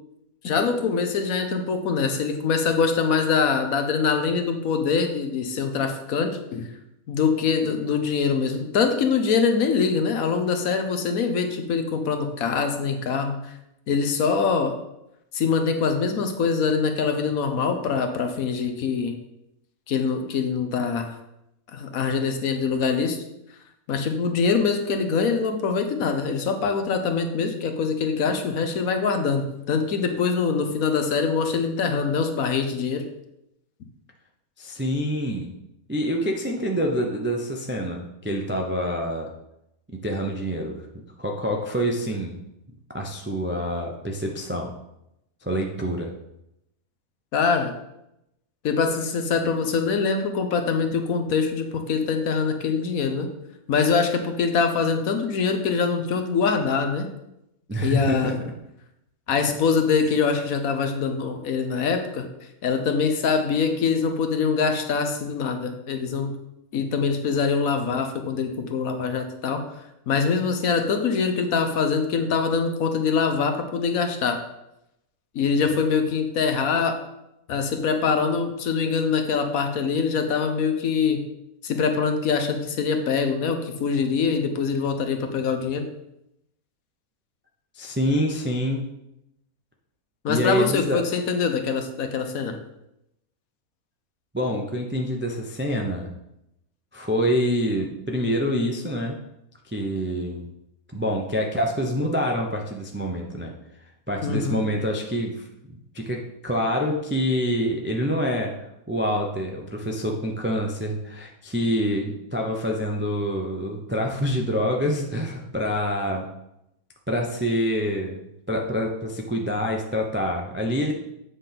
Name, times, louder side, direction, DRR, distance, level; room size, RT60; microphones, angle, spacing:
voice 1, 0.4-6.7 7.1-13.5 13.9-14.8 15.3-19.2 19.9-21.2 21.7-23.2 23.9-33.0 47.3-47.7 48.6-53.3 53.7-57.1 57.8-58.3 59.3-62.3 62.6-66.3 66.7-69.6 70.1-74.4 75.3-77.0 77.5-81.2 81.6-85.9 90.2-92.6 104.2-104.6, left 5 dB, 70° left, 6 dB, 1.3 m, -24 dB
voice 2, 34.6-35.5 35.9-39.3 39.9-40.8 41.2-42.4 42.9-44.7 45.4-46.1 57.7-58.3 87.7-88.9 90.3-91.0 94.3-96.1 96.9-99.2 99.7-100.4 100.9-103.5 104.1-105.5 105.9-116.3 117.1-118.2 118.5-120.9, equal, 15° right, 1 dB, 0.4 m, -26 dB
8.3 x 3.6 x 5.7 m, 0.84 s
omnidirectional pair, 1.6 m